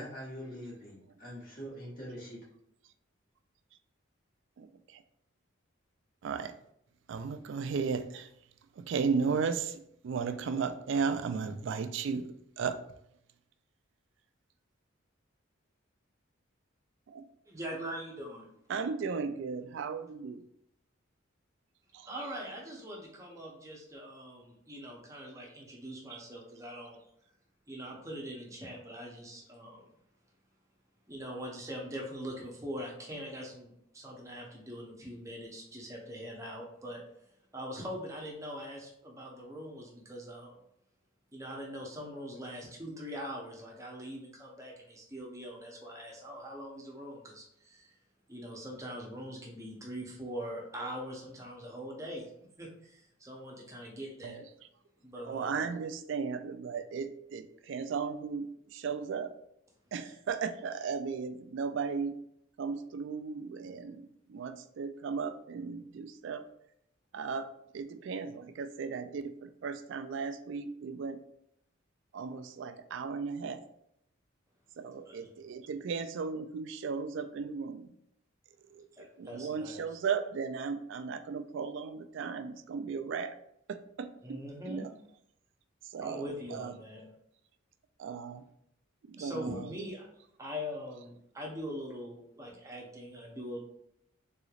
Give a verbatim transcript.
Are you living? I'm so interested. All right, I'm gonna go ahead. Okay, Norris, you wanna come up now? I'm gonna invite you up. Jacqueline, how you doing? I'm doing good. How are you? All right, I just wanted to come up just to, um, you know, kind of like introduce myself because I don't, you know, I put it in the chat, but I just, um, you know, wanted to say I'm definitely looking forward. I can't. I got some something I have to do in a few minutes. Just have to head out. But I was hoping. I didn't know. I asked about the room was because, um, you know, I didn't know some rooms last two, three hours. Like I leave and come back and they still be on. That's why I asked. Oh, how long is the room? Because you know, sometimes rooms can be three, four hours. Sometimes a whole day. So I wanted to kind of get that. But oh, um, I understand, but it, it depends on who shows up. I mean, nobody comes through and wants to come up and do stuff. Uh, it depends. Like I said, I did it for the first time last week. We went almost like an hour and a half. So it it depends on who shows up in the room. If no That's one nice. shows up, then I'm I'm not going to prolong the time. It's going to be a wrap. Mm-hmm. You know? So I'm with you uh, on that. Uh, so for me, I um I do a little like acting. I do a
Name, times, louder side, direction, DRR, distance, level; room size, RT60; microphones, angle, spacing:
voice 1, 0.0-2.4, equal, 40° left, -6 dB, 1.2 m, -43 dB
voice 2, 7.1-8.3 8.8-12.8 17.1-17.2 18.7-20.4 21.9-22.1 54.2-54.4 55.3-59.4 59.9-62.2 62.6-66.4 67.1-67.5 67.7-71.2 72.1-73.6 74.8-77.9 78.8-78.9 79.2-83.4 83.7-84.4 84.7-84.9 85.9-86.7 88.0-88.4 89.1-89.7, right 5 dB, 60° right, 10 dB, 0.3 m, -35 dB
voice 3, 17.5-18.5 22.1-27.0 27.7-29.8 31.1-37.0 37.5-40.6 41.3-47.9 48.3-52.3 52.6-54.4 55.0-55.7 60.0-60.2 75.0-75.3 78.9-80.0 84.2-84.9 86.0-87.0 89.2-90.1 90.4-93.6, equal, 15° right, -2 dB, 0.7 m, -42 dB
3.7 x 3.1 x 2.4 m, 0.74 s
head